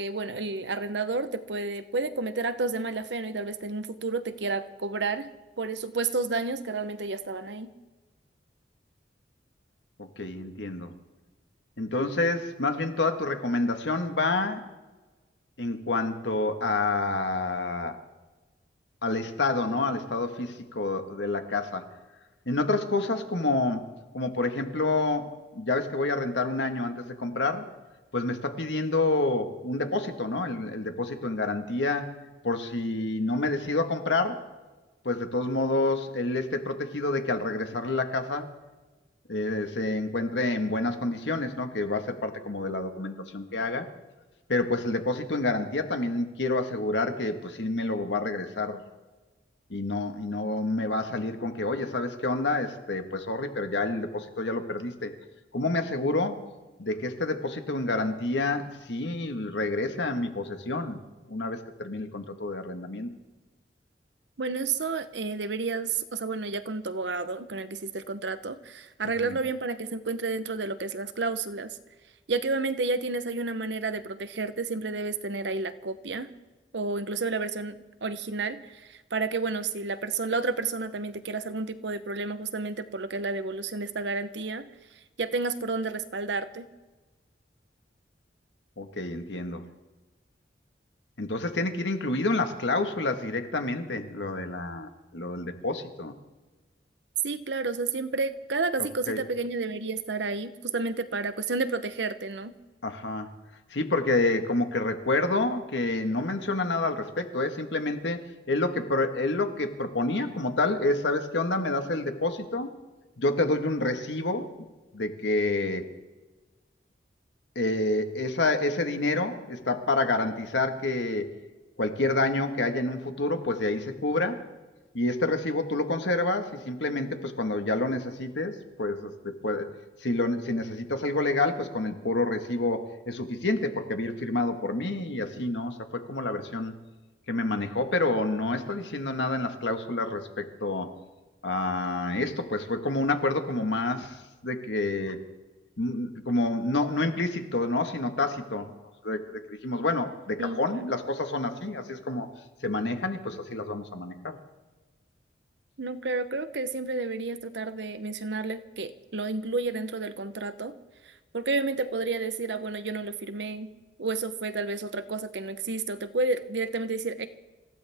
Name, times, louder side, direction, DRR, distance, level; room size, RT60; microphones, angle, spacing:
voice 1, 0.0-5.3 5.6-7.7 64.4-71.8 72.3-76.3 76.7-84.7 85.2-86.7 97.2-102.5 150.4-150.9 155.8-160.8 161.1-163.7 164.0-167.3, right 3 dB, 80° right, 11 dB, 0.9 m, -31 dB
voice 2, 10.0-10.9 11.8-14.7 15.6-18.0 19.0-21.9 22.4-23.8 24.1-27.7 28.1-32.1 32.4-34.4 35.0-38.5 39.3-43.9 44.5-48.8 49.7-55.1 55.5-56.4 56.8-61.0 61.3-63.1 69.2-69.4 88.8-89.6 91.2-96.1 99.1-99.2 102.8-103.3 103.7-112.7 113.2-114.5 114.9-115.9 117.5-121.3 121.8-124.4 124.9-129.7 130.0-135.8 136.1-136.7 137.3-140.9 141.4-145.2 145.8-148.7 149.0-149.2 149.5-152.3 152.6-154.4, left 2 dB, 90° left, 6 dB, 1.6 m, -28 dB
26.5 x 15.5 x 3.6 m, 1.2 s
head